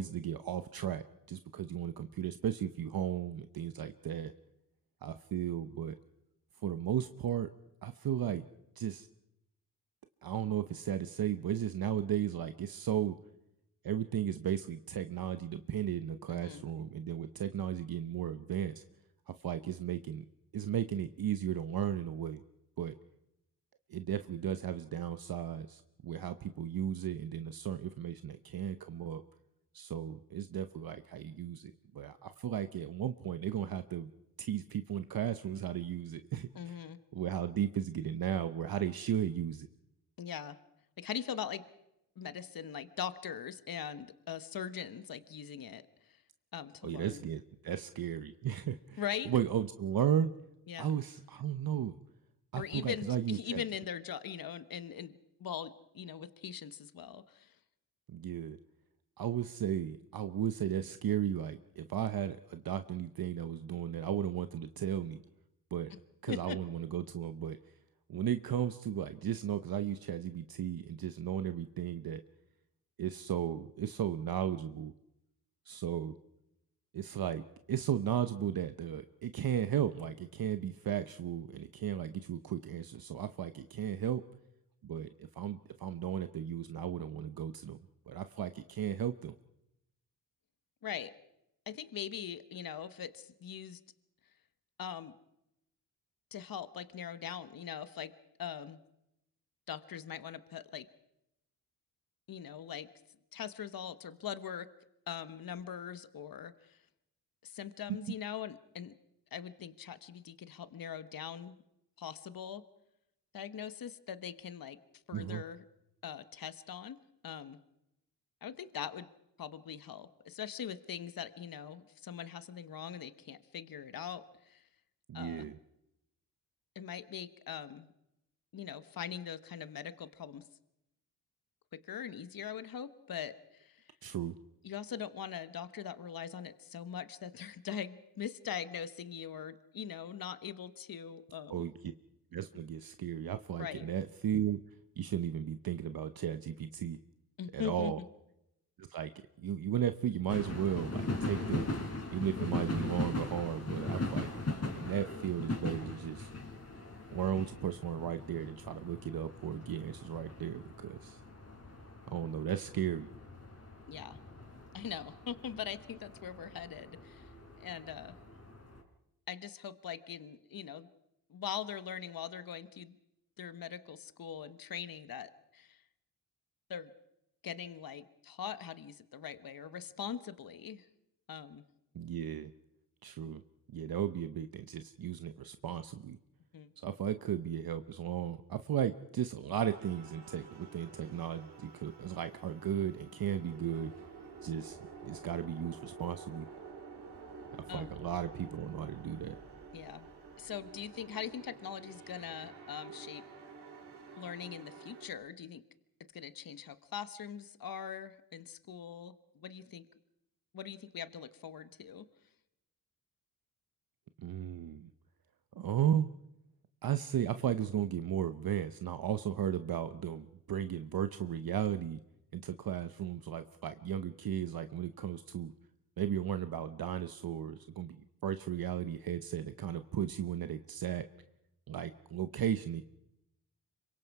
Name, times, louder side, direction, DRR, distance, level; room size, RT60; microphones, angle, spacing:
voice 1, 0.0-4.3 5.0-6.0 6.6-7.5 7.8-8.4 8.8-9.1 10.2-13.2 13.8-18.8 19.3-20.2 20.5-22.4 22.8-23.0 23.9-29.2 29.7-34.1 34.4-36.8 37.1-39.7 46.8-50.3 50.8-52.0 52.5-53.6 58.1-58.6 59.2-65.2 65.7-65.9 66.2-67.6 68.1-72.2 73.0-74.9 75.7-76.1 76.9-77.4 77.7-84.2 84.8-87.8 88.1-89.3 108.0-108.1 115.1-115.4 125.1-125.6 134.0-134.3 141.5-141.9 142.3-144.6 145.0-147.0 147.5-148.0 148.8-149.1 149.4-151.7 152.1-154.3 154.7-156.3 157.1-161.2 162.1-163.1 181.9-182.5 183.0-183.4 183.7-186.2 186.8-193.9 194.4-196.5 197.5-199.4 214.2-214.9 215.6-216.1 216.8-222.0 222.3-225.5 226.0-228.0 228.2-231.1 231.7-232.8, right 10 dB, 60° right, 11 dB, 0.9 m, -35 dB
voice 2, 16.3-16.6 36.5-37.0 40.2-40.6 41.0-41.6 42.2-45.8 46.1-46.2 46.5-47.2 49.0-49.3 50.7-50.9 52.6-57.5 66.3-66.6 90.8-91.1 91.7-93.8 94.8-95.1 96.3-98.1 98.4-98.8 99.7-100.9 102.3-102.9 103.3-104.7 105.1-106.8 107.4-108.9 109.3-111.6 112.0-112.6 113.3-114.8 115.1-115.6 116.0-117.0 117.2-117.6 118.4-119.1 119.4-124.6 125.1-125.5 126.7-127.9 128.5-130.5 131.7-133.8 134.6-141.7 143.6-143.9 147.4-147.9 163.9-164.2 164.7-167.3 167.6-168.1 169.3-170.9 171.3-173.0 173.4-175.8 176.7-176.9 177.4-180.9 181.3-181.6 186.5-186.7 197.7-197.9 199.7-200.1 200.4-203.2 204.2-205.6 206.1-209.9 210.5-212.1, left 8 dB, 60° left, 14 dB, 1.2 m, -42 dB
sound 1, 150.3-168.8, left 2 dB, 40° left, 4.5 m, -40 dB
sound 2, 189.7-205.1, right 5 dB, 75° right, 3.5 m, -50 dB
26.0 x 23.5 x 4.8 m, 0.82 s
cardioid pair, 60°, 40 cm